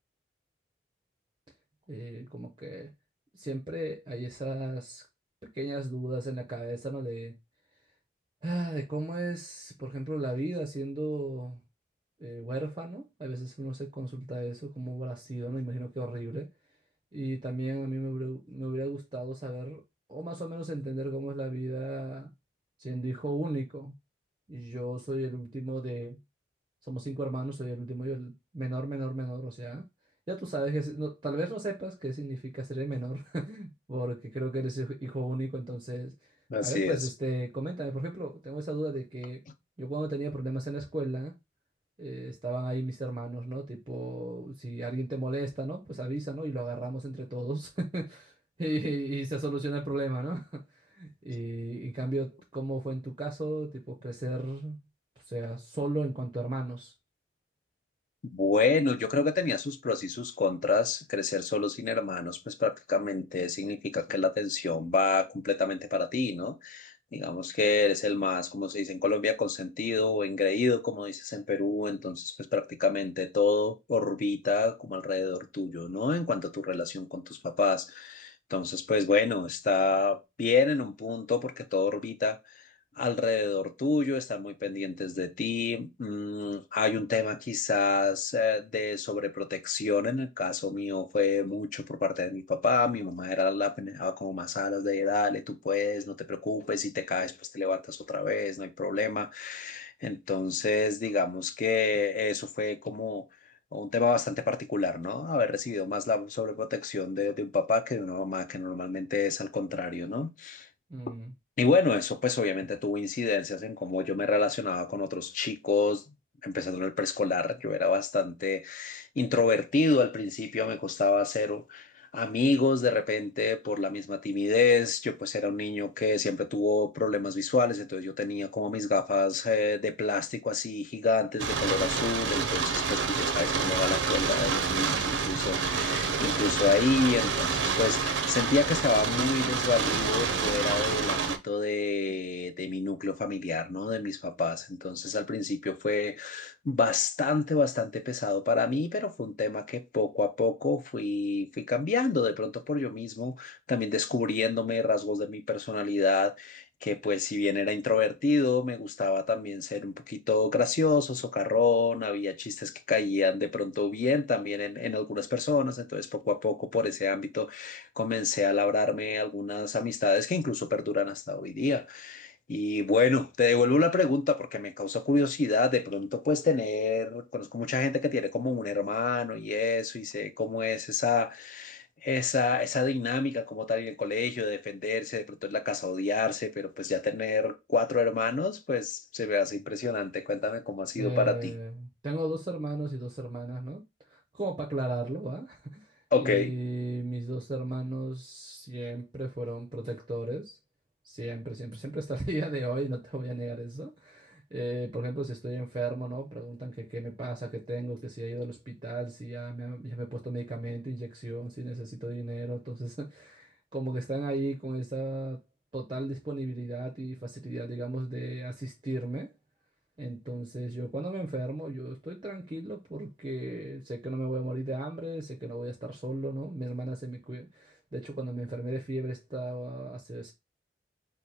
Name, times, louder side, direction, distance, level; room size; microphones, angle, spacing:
voice 1, 1.9-2.9 3.3-5.0 5.5-7.3 8.4-11.6 12.2-16.5 17.1-19.8 20.1-22.3 22.8-23.9 24.5-26.2 26.9-29.9 30.3-36.1 36.6-39.4 39.8-41.3 42.0-48.3 48.6-50.6 50.9-54.8 55.3-56.9 110.9-111.3 190.9-193.8 194.1-195.9 196.2-200.6 201.0-215.4 215.7-219.3 220.0-230.3, right 1 dB, 25° right, 0.4 m, -35 dB
voice 2, 36.5-37.0 58.3-82.4 83.0-103.2 103.7-110.7 111.6-116.0 116.4-121.9 122.1-191.5 196.1-196.5, left 4 dB, 45° left, 0.4 m, -28 dB
Rain on window, 131.4-141.4, right 5 dB, 85° right, 0.5 m, -28 dB
4.5 x 2.2 x 2.7 m
head